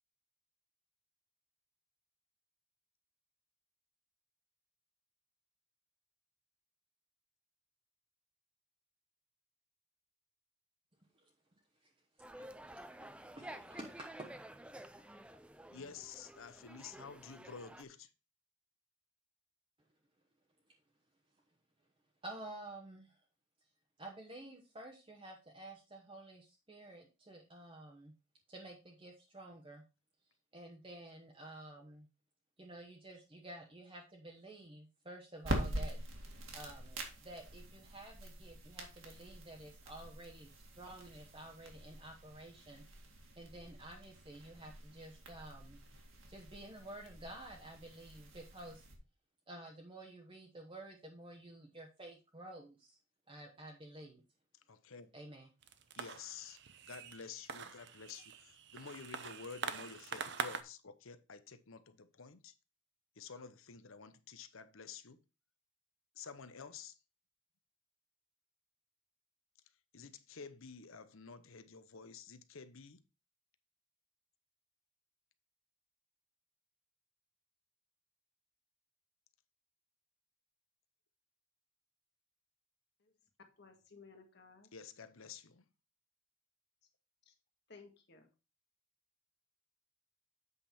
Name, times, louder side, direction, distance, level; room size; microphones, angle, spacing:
sound 1, 12.2-17.8, right 1 dB, 5° right, 0.4 m, -52 dB
voice 1, 12.4-12.8 13.1-14.3 15.0-15.2 22.2-23.2 24.0-28.1 28.5-29.8 30.5-32.1 32.6-36.0 36.5-42.8 43.4-45.8 46.3-48.8 49.5-53.0 53.3-54.2 55.1-55.5, right 1 dB, 25° right, 1.0 m, -51 dB
voice 2, 15.7-18.1 54.7-55.1 56.0-56.6 56.9-62.5 63.2-65.2 66.2-67.0 69.9-73.0 84.7-85.6, left 5 dB, 75° left, 0.8 m, -50 dB
sound 2, 35.4-48.9, right 1 dB, 75° right, 2.2 m, -45 dB
sound 3, 55.6-60.6, right 6 dB, 55° right, 0.7 m, -44 dB
voice 3, 83.6-84.7 87.3-87.4 87.7-88.3, left 4 dB, 55° left, 1.6 m, -58 dB
8.1 x 5.5 x 4.3 m
head